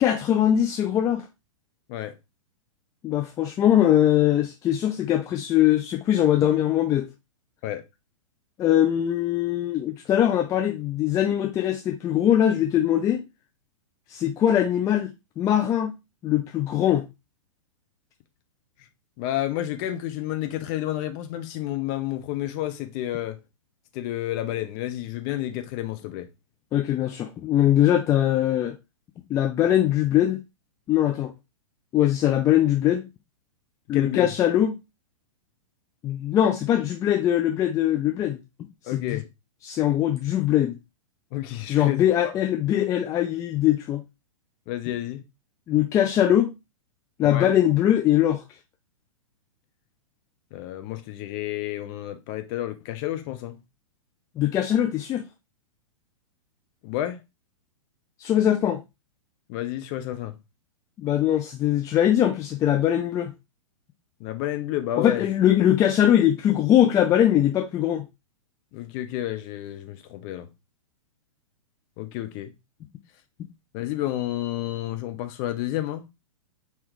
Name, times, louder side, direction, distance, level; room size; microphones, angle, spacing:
voice 1, 0.0-1.2 3.0-7.1 8.6-13.2 14.1-15.1 15.4-15.9 16.2-17.1 26.7-28.8 29.3-30.4 30.9-31.3 31.9-33.0 33.9-34.8 36.0-38.4 38.9-39.2 39.6-40.8 41.7-44.0 45.7-46.5 47.2-48.4 54.4-55.2 58.2-58.8 61.0-63.3 65.0-68.0, left 11 dB, 20° left, 0.4 m, -21 dB
voice 2, 19.2-23.4 23.9-26.3 33.9-34.3 38.9-39.3 41.3-42.0 44.7-45.2 47.2-47.5 50.5-53.6 56.8-57.2 59.5-60.3 64.2-65.2 68.7-70.5 72.0-72.5 73.7-76.1, left 13 dB, 40° left, 0.7 m, -30 dB
3.8 x 2.8 x 3.0 m
figure-of-eight pair, 110°, 17 cm